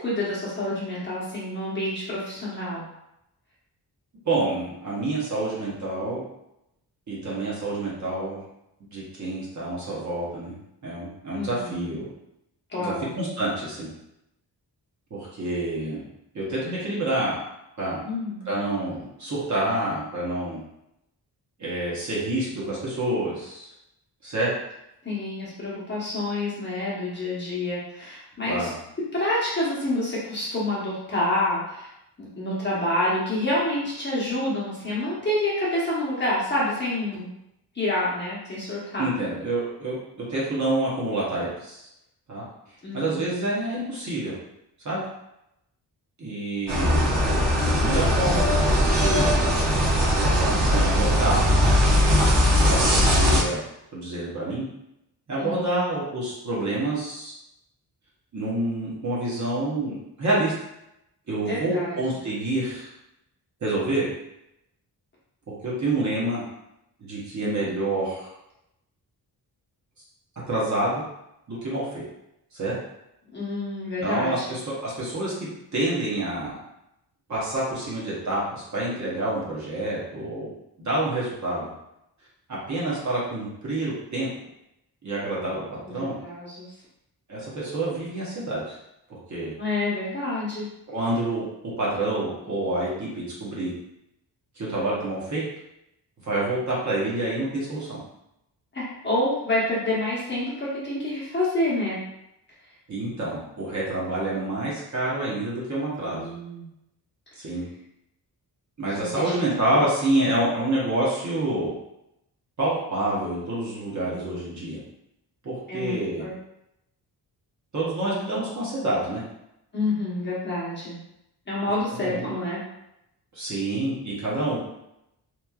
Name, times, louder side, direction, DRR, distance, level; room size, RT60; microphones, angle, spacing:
voice 1, 0.0-2.9 11.3-11.9 12.7-13.2 18.0-18.5 25.0-28.7 29.1-31.9 32.2-37.3 37.7-39.1 42.8-43.2 55.4-55.9 61.5-62.0 67.4-67.8 73.3-74.4 85.9-86.6 89.6-90.7 98.7-102.0 106.0-106.7 109.0-109.8 114.0-114.4 115.7-116.3 119.7-121.0 121.5-122.6, left 1 dB, 25° left, -8 dB, 0.9 m, -28 dB
voice 2, 4.2-6.2 7.1-8.4 8.9-10.6 10.8-12.1 12.8-13.9 15.1-16.1 16.3-17.4 17.8-18.0 18.5-20.6 21.6-23.7 24.2-24.5 28.5-28.7 39.0-41.8 42.3-42.4 42.9-44.3 44.8-45.0 46.2-47.1 47.7-49.4 50.4-51.5 52.5-53.6 53.9-54.6 55.3-57.3 58.3-60.5 61.3-62.9 63.6-64.1 65.6-66.4 67.0-68.3 70.5-71.0 71.5-72.0 72.5-72.7 74.0-75.3 75.7-76.6 77.3-80.5 80.8-81.7 82.5-84.3 85.0-86.1 87.3-88.8 89.3-89.5 90.9-91.5 91.8-93.7 94.6-95.4 96.2-98.0 102.9-106.2 107.4-107.6 108.8-111.7 112.6-114.8 115.4-116.2 117.7-119.2 122.0-122.3 123.3-124.6, right 1 dB, 45° right, -6 dB, 0.9 m, -27 dB
sound 1, 46.7-53.4, equal, 85° right, 0.8 m, -20 dB
3.0 x 2.4 x 2.3 m, 0.84 s
wide cardioid pair, 155°, 40 cm